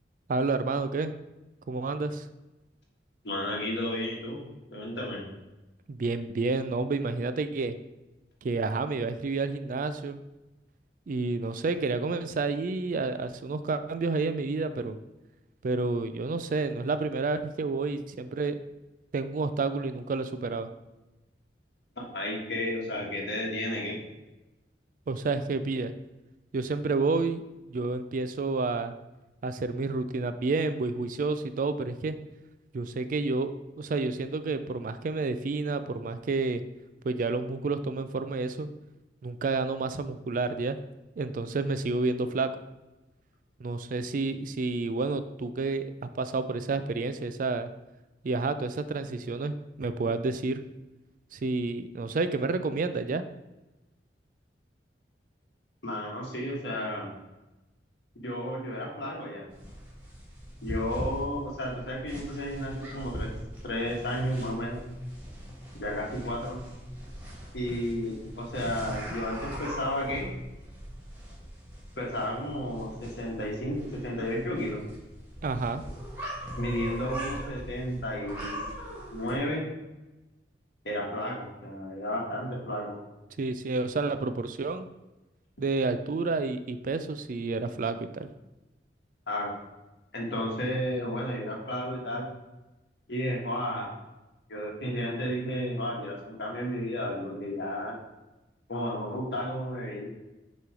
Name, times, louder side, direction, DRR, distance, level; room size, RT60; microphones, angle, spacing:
voice 1, 0.3-1.1 1.7-2.2 5.9-7.7 8.4-10.2 11.1-15.0 15.6-18.6 19.1-20.7 25.1-25.9 26.5-27.4 27.7-29.0 29.4-32.2 32.7-33.5 33.8-36.6 37.0-38.7 39.2-40.8 41.2-42.5 43.6-45.9 46.2-47.7 48.2-50.6 51.3-53.2 75.4-75.8 83.4-84.9 85.6-88.3, right 3 dB, 45° right, 11 dB, 0.3 m, -30 dB
voice 2, 3.2-4.4 4.7-5.2 22.0-24.0 55.8-57.1 58.1-59.5 60.6-63.3 63.6-64.8 65.7-66.6 67.5-70.3 72.0-74.8 76.6-78.7 79.1-79.7 80.8-82.9 89.3-89.5 90.1-92.3 93.1-93.9 94.5-97.9 98.7-100.0, equal, 70° left, -2 dB, 1.6 m, -32 dB
sound 1, 59.5-79.4, equal, 10° right, 1.8 m, -41 dB
6.7 x 3.2 x 4.9 m, 1.0 s
head